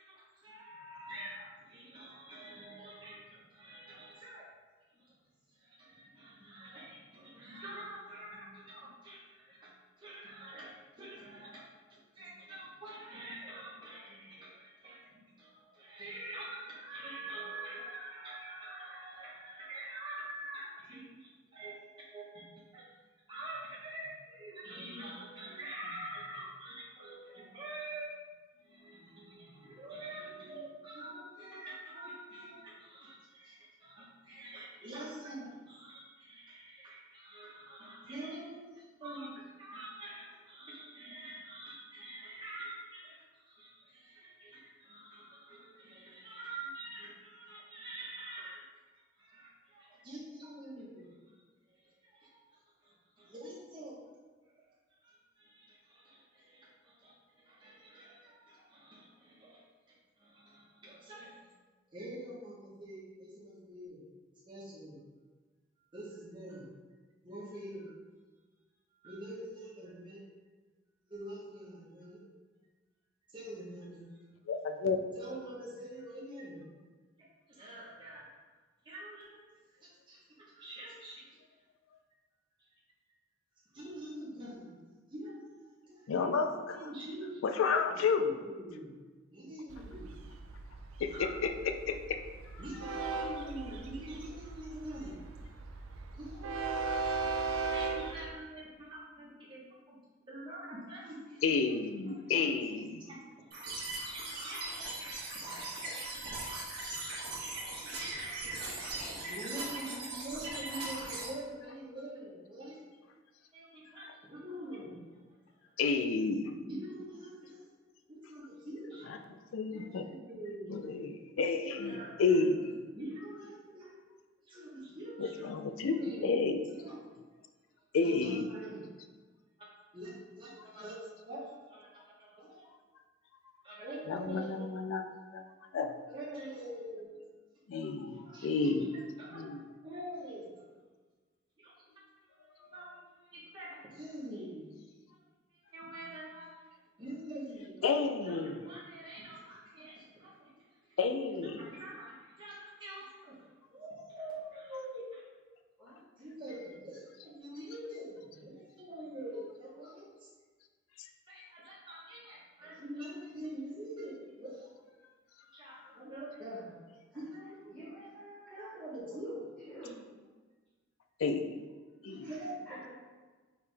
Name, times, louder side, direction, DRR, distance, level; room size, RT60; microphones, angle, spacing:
voice 1, 0.0-4.4 4.9-5.1 5.5-11.6 11.9-21.7 22.1-22.4 22.7-22.9 23.3-28.2 28.6-48.6 49.2-51.2 51.7-52.5 52.8-53.9 54.4-54.6 55.0-59.6 60.2-61.4 61.9-64.0 64.5-65.0 65.9-66.7 67.2-67.9 69.0-70.2 71.1-72.2 73.3-74.2 75.2-76.6 77.5-78.2 78.8-79.5 80.1-80.2 80.5-81.2 83.7-84.7 85.1-86.1 86.7-87.4 87.9-88.9 89.3-90.1 91.1-91.3 92.6-95.2 96.1-96.4 97.7-99.6 99.9-100.0 100.3-101.4 103.0-103.1 104.4-105.9 107.8-112.8 113.5-115.0 115.6-115.7 116.6-117.7 118.1-119.1 119.6-121.0 121.8-122.4 122.9-124.0 124.4-125.4 125.8-127.0 128.0-128.8 129.9-130.1 130.4-131.0 131.2-132.6 133.6-134.7 134.9-135.0 136.1-137.2 138.2-138.5 139.2-139.4 139.8-140.5 141.6-141.7 142.3-144.8 145.1-145.2 145.5-147.8 148.2-150.7 151.4-153.4 153.7-155.2 156.2-160.3 161.3-164.7 165.5-166.7 167.1-167.8 168.7-169.4 172.1-172.9, right 1 dB, 25° right, -7 dB, 1.1 m, -46 dB
voice 2, 74.5-75.0 86.1-86.8 87.4-88.3 91.0-91.5 91.9-92.2 101.4-103.0 115.8-116.5 119.5-120.0 120.7-122.8 125.2-126.6 127.9-128.5 134.1-135.4 135.7-135.9 137.7-139.0 139.3-139.6 147.8-148.6 151.0-151.7 161.4-161.5 165.7-165.8 171.2-171.6 172.0-172.3, left 4 dB, 75° left, 6 dB, 0.4 m, -31 dB
Train, 89.7-98.3, right 4 dB, 90° right, 0.4 m, -38 dB
sound 1, 103.5-111.3, right 2 dB, 55° right, 1.3 m, -40 dB
voice 3, 167.7-168.8 169.1-169.2 169.6-169.9 172.2-172.3 172.7-172.9, right 1 dB, 5° left, -12 dB, 1.4 m, -49 dB
4.7 x 3.3 x 3.4 m, 1.3 s
head